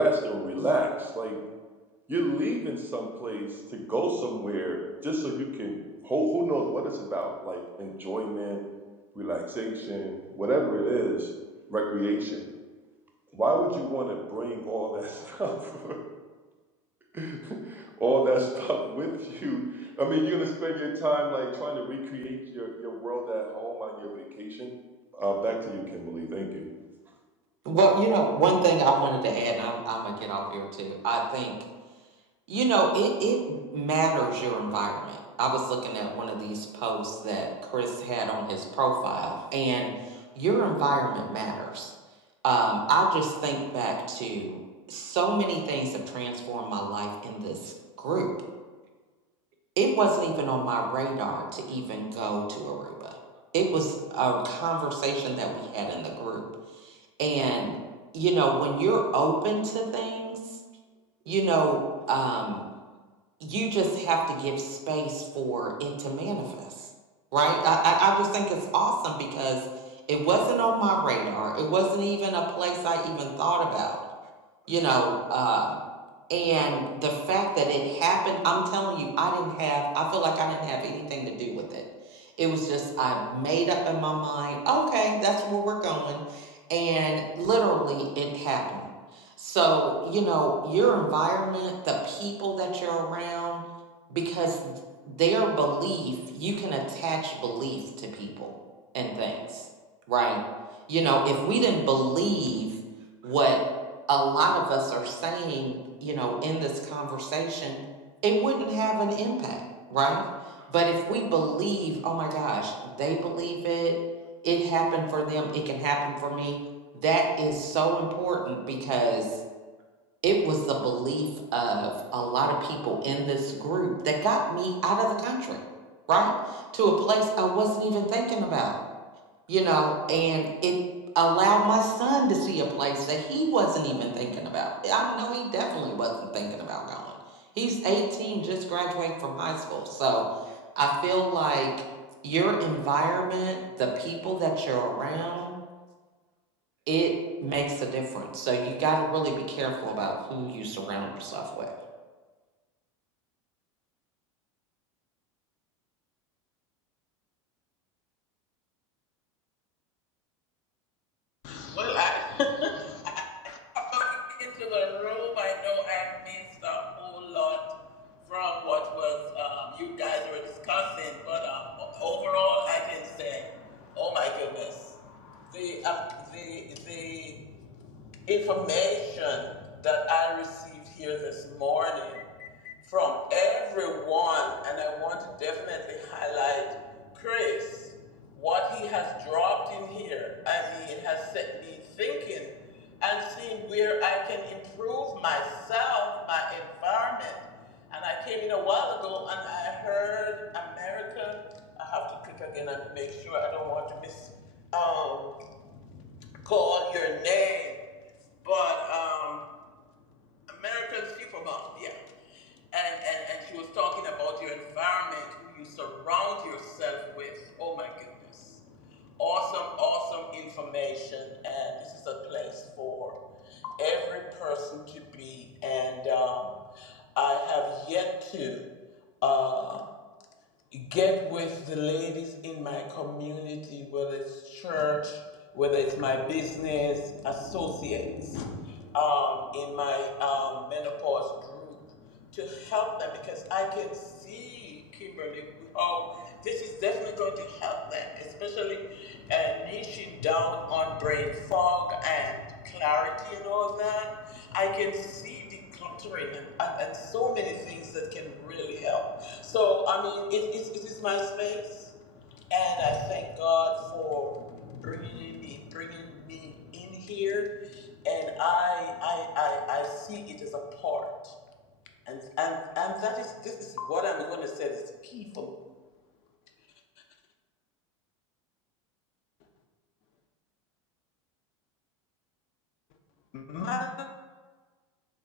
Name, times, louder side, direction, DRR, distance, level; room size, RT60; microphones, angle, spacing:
voice 1, 0.0-1.4 2.1-5.8 6.0-8.6 9.2-11.3 11.7-12.5 13.3-16.0 17.1-24.7 25.1-26.7, right 1 dB, 10° right, 1 dB, 0.5 m, -29 dB
voice 2, 27.7-31.5 32.5-41.9 42.4-44.6 44.9-48.3 49.8-53.2 53.5-56.4 56.8-57.8 58.1-60.4 61.3-61.8 62.1-62.6 63.4-66.7 67.3-69.6 70.1-74.0 74.7-75.8 76.3-81.8 82.1-88.9 89.1-93.6 94.1-94.7 95.1-98.5 98.9-99.6 100.1-100.4 100.9-102.8 103.2-103.6 104.1-107.8 108.2-109.6 109.9-110.2 110.6-113.9 114.4-116.6 117.0-119.3 120.2-125.6 126.1-128.7 129.5-130.8 131.1-137.1 137.6-141.7 142.2-145.5 146.9-147.1 147.4-151.7, right 3 dB, 55° right, 3 dB, 0.5 m, -27 dB
voice 3, 161.4-167.6 168.3-186.8 187.1-188.0 188.3-197.4 197.9-201.4 201.8-204.4 204.7-205.3 205.7-207.7 208.4-209.4 210.5-211.9 212.3-223.1 223.4-228.6 229.2-229.8 230.7-235.2 235.5-270.5 270.8-271.3 272.1-275.5 283.3-284.1, left 4 dB, 50° left, 4 dB, 0.4 m, -31 dB
3.4 x 2.6 x 2.6 m, 1.3 s
figure-of-eight pair, 80°, 16 cm